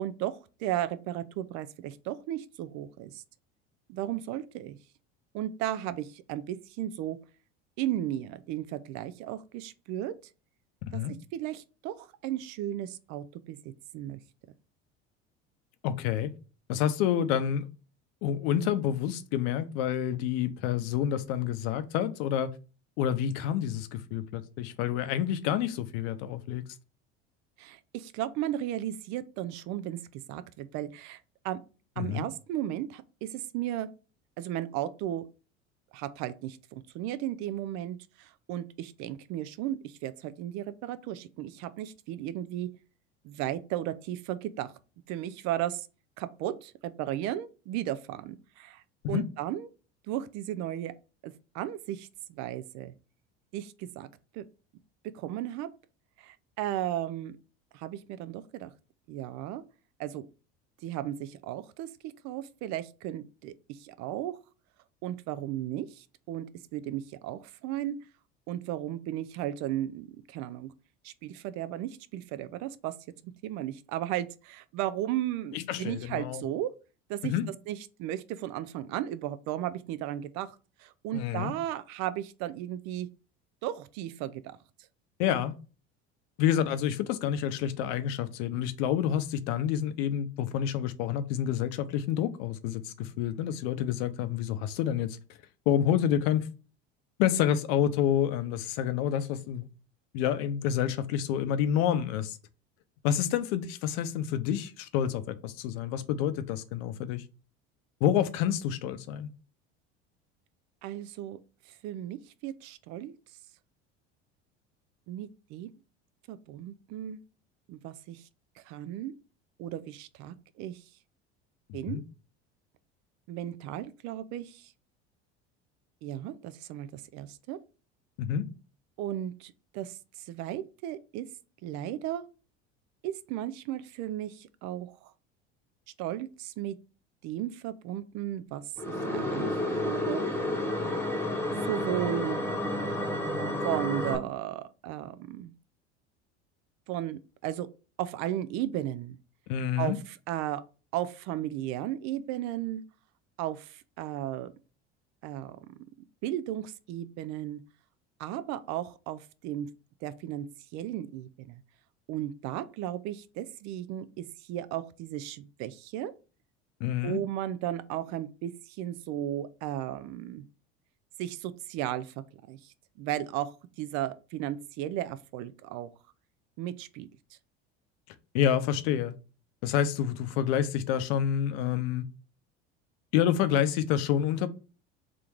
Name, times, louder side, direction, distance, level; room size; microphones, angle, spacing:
voice 1, 0.0-3.2 3.9-4.8 5.3-7.2 7.8-10.1 10.9-11.0 11.3-14.2 27.6-31.6 32.0-33.9 34.4-35.3 35.9-42.7 43.2-44.7 45.1-45.9 46.2-48.8 49.1-49.7 50.1-50.9 51.2-52.9 53.5-54.1 54.3-54.4 55.1-55.7 56.2-57.4 57.7-58.7 59.1-59.6 60.0-60.3 60.8-64.4 65.0-66.5 66.7-68.0 68.5-70.7 71.0-72.9 73.2-76.7 77.1-77.3 77.7-83.1 83.6-84.6 110.8-111.4 111.8-113.1 115.1-115.7 116.3-117.2 117.7-118.2 118.6-119.1 119.6-120.8 121.7-122.0 123.3-124.7 126.0-127.6 129.0-131.3 131.6-132.2 133.0-135.1 136.0-136.8 137.2-139.6 139.8-140.2 141.6-142.4 143.6-145.5 146.9-147.7 148.0-149.2 149.8-150.6 150.9-152.8 153.4-154.5 155.2-155.8 156.2-157.6 158.2-159.7 160.0-160.5 160.7-161.6 162.1-166.1 166.8-170.5 171.2-172.1 172.5-175.9 176.6-177.1, right 12 dB, 60° right, 0.5 m, -35 dB
voice 2, 15.8-16.3 16.7-17.7 18.2-22.5 23.0-26.6 32.0-32.2 49.0-49.2 75.5-76.4 77.2-77.5 81.1-81.5 85.2-85.6 86.4-95.2 95.7-96.5 97.2-99.7 100.1-102.4 103.0-107.2 108.0-109.3 121.9-122.0 128.2-128.5 149.5-150.0 166.8-167.2 178.3-179.1 179.6-182.1 183.1-184.5, left 10 dB, 70° left, 0.6 m, -28 dB
sound 1, 138.8-144.2, left 1 dB, 5° left, 1.0 m, -30 dB
3.6 x 2.5 x 4.4 m
hypercardioid pair, 80°, 33 cm